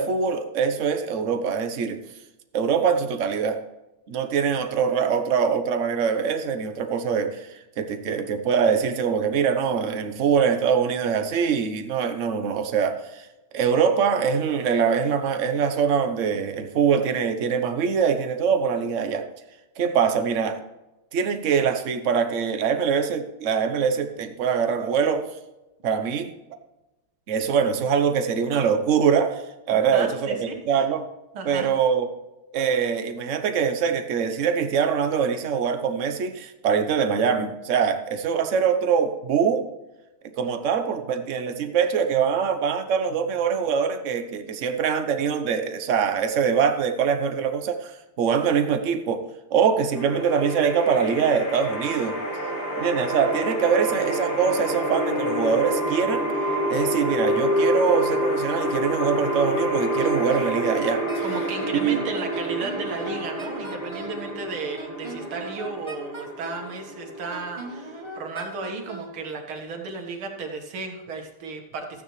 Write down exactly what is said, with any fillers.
fútbol, eso es Europa, es decir, Europa en su totalidad. No tienen otro, otra, otra manera de verse, ni otra cosa de, que, que, que pueda decirse como que, mira, no, el fútbol en Estados Unidos es así, y no, no, no, no, o sea, Europa es la, es la, ma- es la zona donde el fútbol tiene, tiene más vida y tiene todo por la liga de allá. ¿Qué pasa? Mira, tienen que las, fi- para que la M L S, la M L S te- pueda agarrar vuelo, para mí, eso, bueno, eso es algo que sería una locura, la verdad, de hecho, Ah, sí, solo sí. pensarlo, Ajá. pero eh, imagínate que, o sea, que, que decida Cristiano Ronaldo venirse a jugar con Messi para irte de Miami. O sea, eso va a ser otro bu eh, como tal, por el simple hecho de que van, a- van a estar los dos mejores jugadores que, que- que siempre han tenido de, o sea, ese debate de cuál es mejor de la cosa, jugando en el mismo equipo, o que simplemente también se venga para la Liga de Estados Unidos. ¿Entiendes? O sea, tiene que haber esa- esas cosas, esos fans de que los jugadores quieran. Es decir, mira, yo quiero ser profesional y quiero irme a jugar por Estados Unidos porque quiero jugar en la liga de allá. Como que incrementen Y la calidad de la liga, ¿no? Independientemente de, de si está Lío o, o está Messi, está Ronaldo ahí, como que la calidad de la liga te desee este, participar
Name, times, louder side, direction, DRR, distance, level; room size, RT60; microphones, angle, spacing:
voice 1, 0.0-2.0 2.5-3.6 4.1-13.3 13.5-19.3 19.8-20.6 21.1-25.4 25.8-26.3 27.3-31.0 31.4-32.1 32.5-39.7 40.4-49.2 49.5-52.2 52.8-56.3 56.7-61.2 61.7-62.0, right 6 dB, 50° right, 7 dB, 1.0 m, -23 dB
voice 2, 29.7-30.9 31.3-31.7 61.2-72.0, right 4 dB, 75° right, 3 dB, 2.5 m, -34 dB
sound 1, 49.9-68.9, equal, 80° left, 3.8 m, -28 dB
Wind instrument woodwind instrument, 60.0-61.9 62.3-64.2 64.8-66.7 67.3-69.2, right 2 dB, 20° right, 0.8 m, -39 dB
14.5 x 9.3 x 3.3 m, 0.98 s
omnidirectional pair, 2.4 m